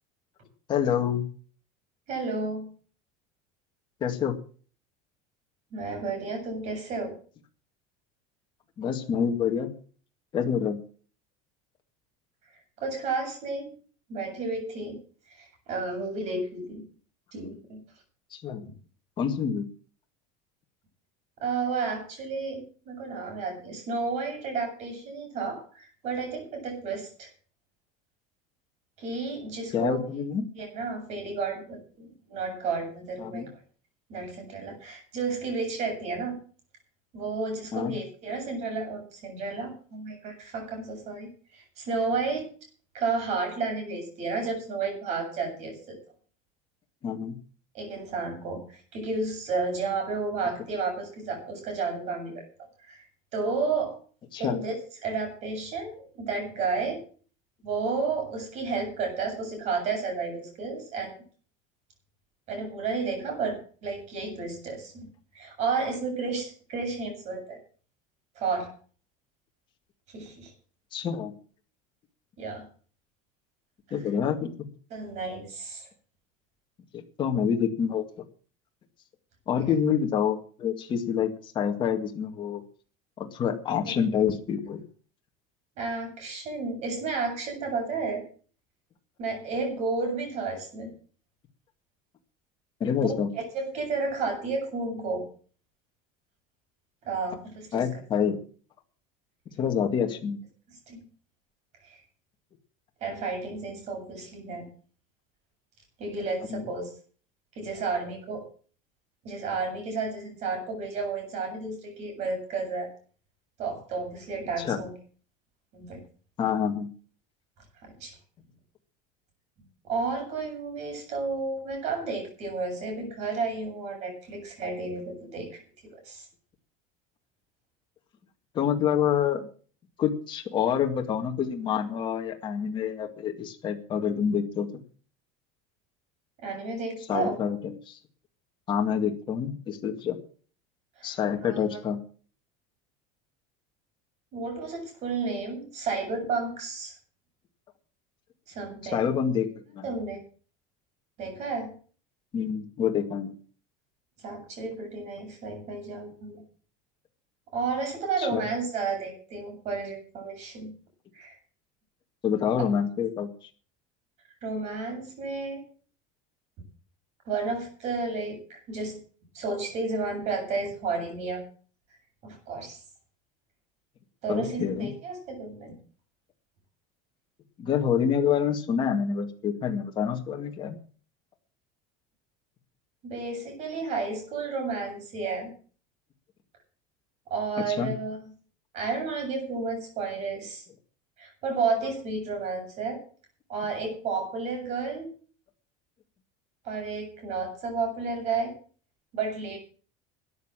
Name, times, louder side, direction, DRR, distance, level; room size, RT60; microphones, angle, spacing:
voice 1, 0.7-1.3 4.0-4.4 8.8-9.7 10.3-10.8 18.3-18.6 19.2-19.6 29.7-30.4 33.2-33.5 37.7-37.9 47.0-47.3 54.3-54.6 70.9-71.3 73.9-74.5 76.9-78.1 79.5-82.6 83.2-84.8 92.8-93.3 97.7-98.4 99.6-100.4 106.5-106.6 114.6-114.8 116.4-116.9 128.5-129.5 130.0-134.7 137.1-138.0 138.7-140.2 141.0-142.0 148.9-149.9 152.3-153.4 158.2-158.4 162.2-163.3 174.3-174.9 177.6-180.8 187.7-187.9, left 8 dB, 25° left, 2 dB, 2.1 m, -27 dB
voice 2, 2.1-2.7 5.7-7.1 12.8-13.7 14.1-15.0 15.3-16.8 17.3-17.8 21.4-27.3 29.0-30.0 30.5-33.5 34.1-36.4 37.1-42.5 42.9-46.0 47.7-52.4 52.9-53.0 53.3-54.0 54.4-54.7 55.0-57.0 57.6-61.2 62.5-65.1 65.3-67.6 68.3-68.7 70.1-70.5 72.4-72.7 73.9-74.0 74.9-75.9 83.8-84.0 85.8-88.2 89.2-90.9 93.0-93.1 93.4-95.2 97.0-97.9 100.9-101.0 101.8-102.0 103.0-104.7 106.0-106.9 107.6-108.4 109.2-112.9 113.6-114.9 115.7-116.0 118.0-118.1 119.8-125.6 126.0-126.3 136.4-137.4 141.0-141.8 144.3-146.9 148.5-149.1 149.8-150.2 151.2-151.8 154.2-156.4 157.5-160.7 161.1-161.3 164.4-165.6 167.3-169.0 169.3-171.4 172.2-172.8 174.2-175.7 183.0-185.5 187.3-188.3 188.7-190.6 191.2-193.0 193.5-195.1 196.6-198.5 199.1-199.6, right 4 dB, 40° right, 3 dB, 7.7 m, -32 dB
13.5 x 9.7 x 7.5 m, 0.42 s
cardioid pair, 165°, 17 cm